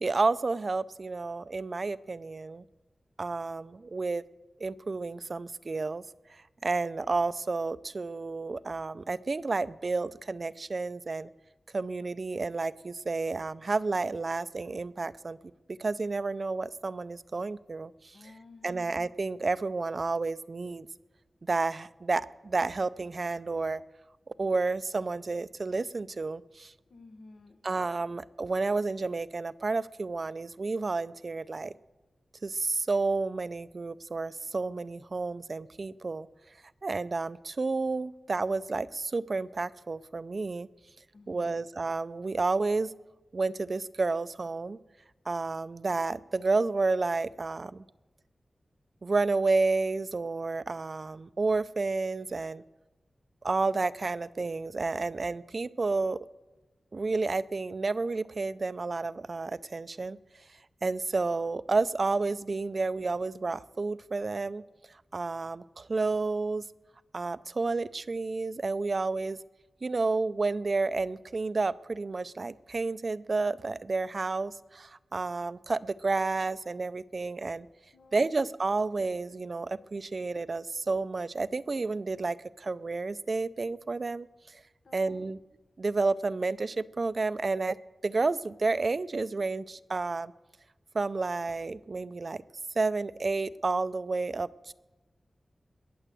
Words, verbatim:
It also helps, you know, in my opinion, um, with improving some skills and also to, um, I think, like build connections and community. And like you say, um, have like lasting impacts on people because you never know what someone is going through. And Mhm. I, I think everyone always needs that that that helping hand or or someone to to listen to. Mhm. Um, when I was in Jamaica and a part of Kiwanis, we volunteered like to so many groups or so many homes and people. And um, two that was like super impactful for me Mhm. was um, we always went to this girl's home. Um, that the girls were like um, runaways or um, orphans and all that kind of things and and, and people really I think never really paid them a lot of uh, attention and so us always being there we always brought food for them, um, clothes, uh, toiletries, and we always you know went there and cleaned up pretty much like painted the, the their house, um, cut the grass and everything and they Oh. just always, you know, appreciated us so much. I think we even did like a careers day thing for them Oh. and developed a mentorship program. And I, the girls, their ages range um, from like maybe like seven, eight, all the way up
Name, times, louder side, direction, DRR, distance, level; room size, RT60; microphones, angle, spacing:
voice 1, 0.0-2.6 3.2-4.2 4.6-6.0 6.3-11.3 11.7-15.4 15.8-18.1 18.6-20.9 21.4-23.8 24.3-26.7 27.6-31.7 32.4-36.3 36.8-40.7 41.3-42.9 43.3-44.8 45.3-47.8 49.0-52.6 53.4-56.2 56.9-60.2 60.8-64.6 65.1-66.6 67.1-69.4 69.8-77.7 78.1-84.3 84.5-84.6 84.9-85.4 85.8-87.8 88.0-90.3 90.9-92.4 92.8-94.7, right 3 dB, 50° right, 16 dB, 0.5 m, -30 dB
voice 2, 18.1-18.9 26.9-27.6 41.1-41.6 77.9-78.4 84.8-85.3, left 3 dB, 70° left, 6 dB, 1.1 m, -53 dB
21.0 x 7.9 x 7.6 m, 1.1 s
wide cardioid pair, 115°, 0 cm